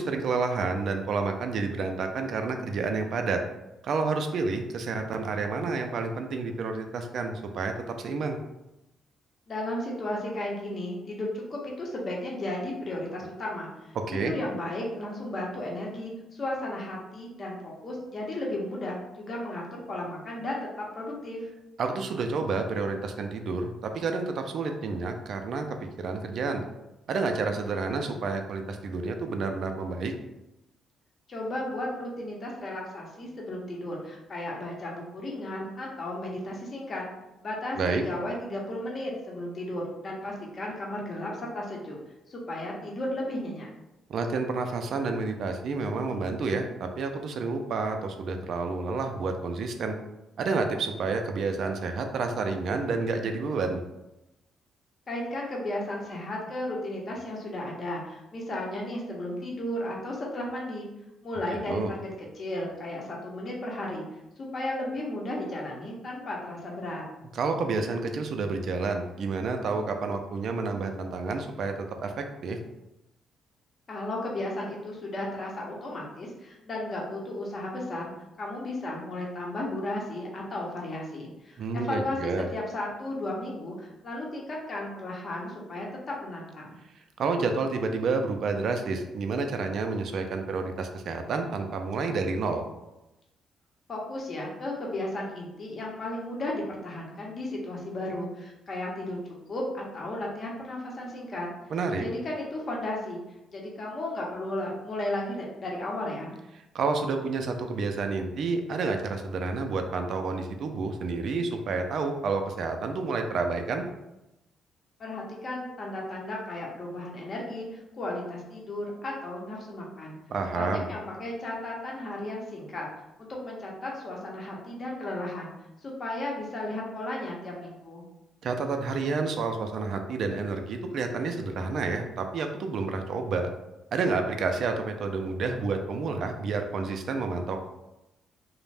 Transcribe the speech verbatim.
sering kelelahan dan pola makan jadi berantakan karena kerjaan yang padat. Kalau harus pilih, kesehatan area mana yang paling penting diprioritaskan supaya tetap seimbang? Dalam situasi kayak gini, tidur cukup itu sebaiknya jadi prioritas utama. Tidur Oke, yang baik langsung bantu energi, suasana hati, dan fokus jadi lebih mudah juga mengatur pola makan dan tetap produktif. aku tuh sudah coba prioritaskan tidur, tapi kadang tetap sulit nyenyak karena kepikiran kerjaan. Ada nggak cara sederhana supaya kualitas tidurnya tuh benar-benar membaik? Coba buat rutinitas relaksasi sebelum tidur, kayak baca buku ringan atau meditasi singkat. Batasi Baik, gawai tiga puluh menit sebelum tidur dan pastikan kamar gelap serta sejuk supaya tidur lebih nyenyak. latihan pernafasan dan meditasi memang membantu ya, tapi aku tuh sering lupa atau sudah terlalu lelah buat konsisten. Ada nggak tips supaya kebiasaan sehat terasa ringan dan nggak jadi beban? Kaitkan kebiasaan sehat ke rutinitas yang sudah ada. Misalnya nih sebelum tidur atau setelah mandi. Oh Mulai gitu. dari target kecil, kayak satu menit per hari, supaya lebih mudah dijalani tanpa terasa berat. Kalau kebiasaan kecil sudah berjalan, gimana tahu kapan waktunya menambah tantangan supaya tetap efektif? Kalau kebiasaan itu sudah terasa otomatis dan nggak butuh usaha besar, kamu bisa mulai tambah durasi atau variasi. Hmm, ya Evaluasi juga. setiap satu dua minggu, lalu tingkatkan perlahan supaya tetap menantang. Kalau jadwal tiba-tiba berubah drastis, gimana caranya menyesuaikan prioritas kesehatan tanpa mulai dari nol? Fokus ya ke kebiasaan inti yang paling mudah dipertahankan di situasi baru, kayak tidur cukup atau latihan pernafasan singkat. Menarik. Jadikan itu fondasi, jadi kamu nggak perlu la- mulai lagi da- dari awal ya. Kalau sudah punya satu kebiasaan inti, ada nggak cara sederhana buat pantau kondisi tubuh sendiri supaya tahu kalau kesehatan tuh mulai terabaikan? Perhatikan tanda-tanda kayak perubahan energi, kualitas tidur, atau nafsu makan. Banyak Paham. yang pakai catatan harian singkat untuk mencatat suasana hati dan kelelahan, supaya bisa lihat polanya tiap minggu. Catatan harian soal suasana hati dan energi itu kelihatannya sederhana ya, tapi aku tuh belum pernah coba. Ada nggak aplikasi atau metode mudah buat pemula biar konsisten memantau?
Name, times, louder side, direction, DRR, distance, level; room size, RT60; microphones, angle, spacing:
voice 1, 0.0-3.4 3.8-8.4 14.0-14.3 21.8-26.6 27.1-30.1 37.7-38.0 44.1-50.0 50.4-53.8 61.7-61.9 67.3-72.6 81.6-82.4 87.2-92.6 101.7-102.1 106.7-113.8 120.3-120.9 128.4-133.5 133.9-137.6, right 4 dB, 65° right, 5 dB, 0.4 m, -29 dB
voice 2, 9.5-13.7 14.1-21.4 31.3-37.0 37.4-42.0 42.3-43.7 55.1-60.9 61.2-64.0 64.4-67.0 73.9-78.1 78.4-85.9 86.2-86.8 93.9-99.2 99.5-101.5 102.0-103.2 103.5-106.3 115.0-120.2 120.5-122.9 123.2-125.5 125.8-128.1, left 1 dB, 45° left, -2 dB, 0.7 m, -34 dB
2.5 x 2.0 x 3.2 m, 0.95 s
cardioid pair, 90°, 0 cm